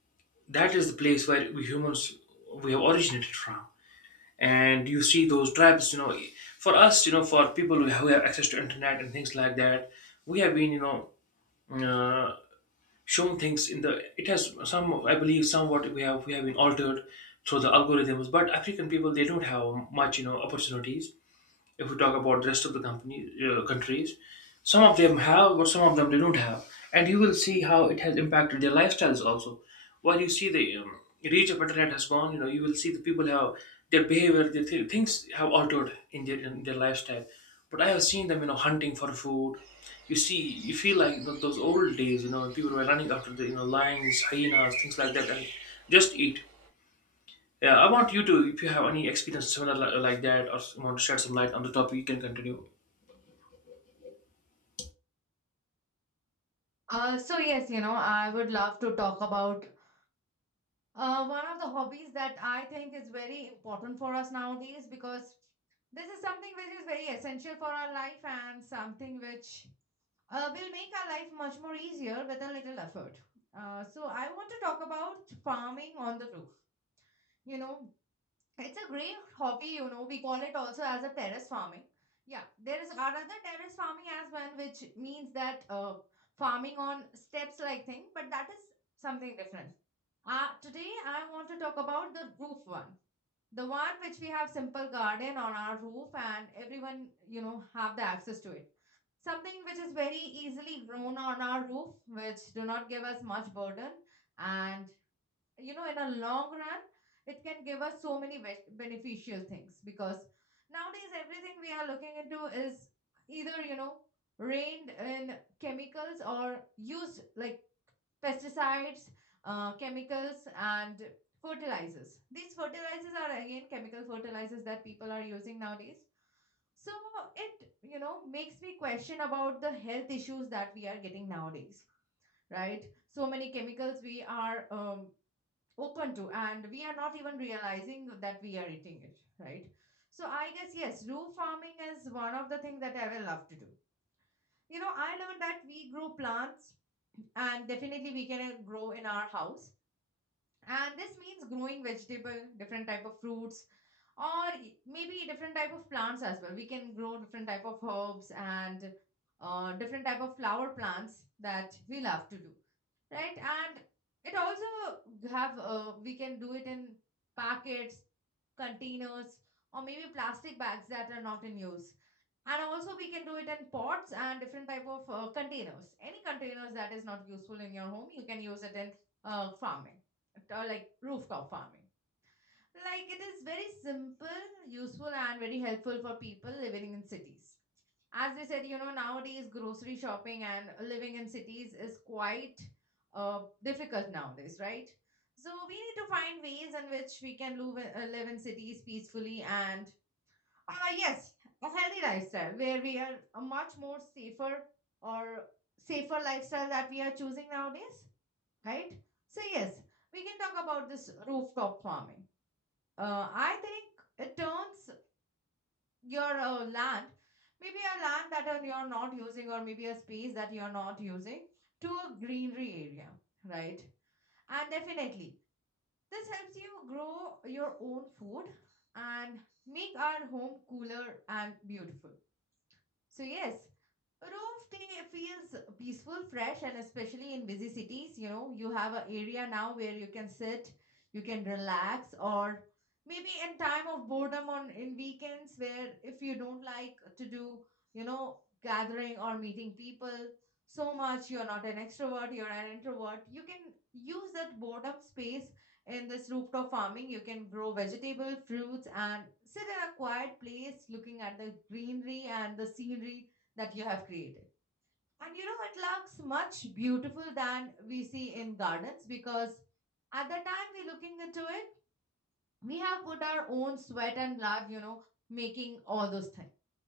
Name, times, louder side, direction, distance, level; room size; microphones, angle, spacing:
voice 1, 0.5-2.1 2.5-3.6 4.4-9.8 10.3-11.0 11.7-12.3 13.1-21.1 21.8-31.0 31.2-37.2 37.7-39.5 39.9-46.3 47.6-52.6 53.7-53.8 54.0-54.1, left 3 dB, 40° left, 0.5 m, -26 dB
sound 1, 39.6-40.1 40.4-46.3, right 6 dB, 90° right, 0.7 m, -36 dB
voice 2, 56.9-59.7 60.9-65.2 65.9-69.6 70.3-73.2 73.5-76.5 77.5-77.9 78.6-81.8 82.3-86.0 86.4-87.1 87.3-88.6 89.0-89.7 90.2-92.9 93.5-98.6 99.3-104.0 104.4-104.9 105.6-106.8 107.3-110.2 110.7-112.7 113.3-114.0 114.4-117.5 118.2-119.1 119.4-121.1 121.4-125.9 126.8-127.5 127.8-131.7 132.5-132.8 133.1-135.1 135.8-139.1 139.4-139.6 140.1-143.7 144.7-146.5 147.4-149.6 150.7-153.6 154.2-158.9 159.4-161.1 161.4-162.5 163.1-163.8 164.2-166.9 167.4-167.9 168.6-169.2 169.7-171.8 172.5-178.9 179.2-179.9 180.5-181.8 182.7-187.3 188.1-192.7 193.1-194.8 195.4-199.9 200.7-201.3 201.6-204.6 205.0-205.4 205.9-208.0 208.6-208.9 209.3-209.8 210.1-212.2 213.0-213.9 214.2-214.9 216.0-217.1 217.6-221.4 221.8-223.1 223.4-223.9 224.5-225.3 226.1-228.6 228.9-229.4 229.7-232.1 233.1-233.5 234.2-240.6 241.1-242.6 243.1-247.6 247.9-248.3 248.6-250.3 250.7-255.4 255.9-259.3 259.5-263.2 263.6-264.3 265.2-269.5 270.1-271.6 272.6-275.0 275.3-276.5, right 1 dB, 15° right, 0.6 m, -39 dB
2.2 x 2.1 x 2.7 m
head